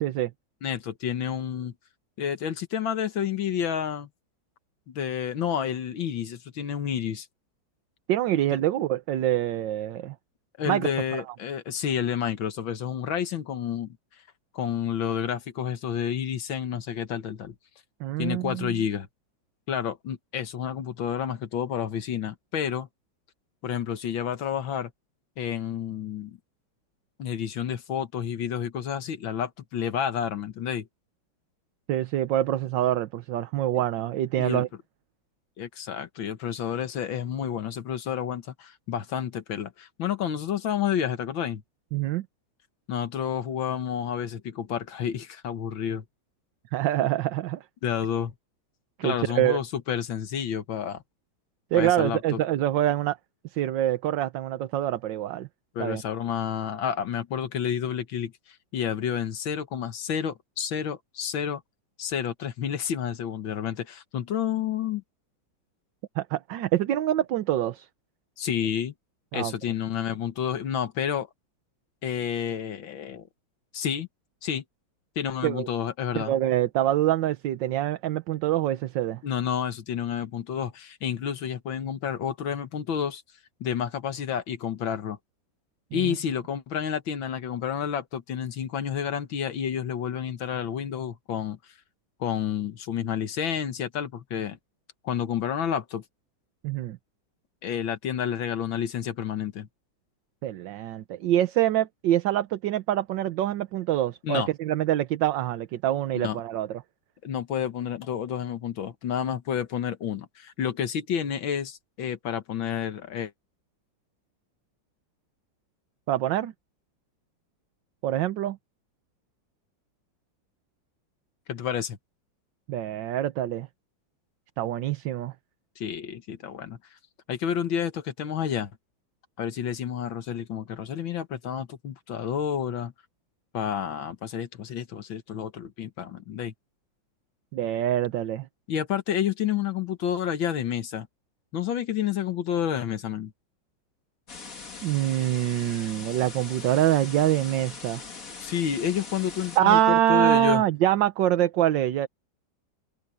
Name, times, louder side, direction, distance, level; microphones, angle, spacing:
voice 1, 0.0-0.3 8.1-10.1 10.7-11.2 18.0-18.8 31.9-34.7 41.9-42.2 46.7-47.6 49.0-49.6 51.7-53.2 53.5-55.5 55.8-56.0 66.2-67.9 69.3-69.5 75.4-75.7 76.1-79.2 85.9-86.1 96.6-97.0 100.4-106.8 116.1-116.5 118.0-118.6 122.7-123.7 124.6-125.3 137.5-138.5 144.8-148.0 149.6-152.1, right 12 dB, 75° right, 1.5 m, -25 dB
voice 2, 0.6-1.7 2.2-4.1 4.9-7.3 10.6-13.9 14.5-17.6 18.2-19.1 19.7-22.9 23.6-24.9 25.4-26.4 27.2-30.9 34.4-34.6 35.6-41.6 42.9-46.0 47.8-48.3 49.0-51.0 51.7-52.4 55.8-58.3 58.7-61.6 62.0-65.0 68.4-68.9 69.3-71.3 72.0-73.3 73.7-74.1 74.4-74.6 75.2-76.3 79.2-83.2 83.6-85.2 85.9-91.6 92.2-94.6 95.0-96.0 97.6-99.7 104.2-104.5 106.2-106.4 107.2-113.3 121.5-122.0 125.8-126.8 127.3-128.7 129.4-132.9 133.5-136.5 138.7-141.1 141.5-143.3 148.4-149.8 150.1-150.6, left 8 dB, 85° left, 2.0 m, -30 dB
sound 1, 144.3-149.6, left 4 dB, 45° left, 2.6 m, -41 dB
omnidirectional pair, 2.1 m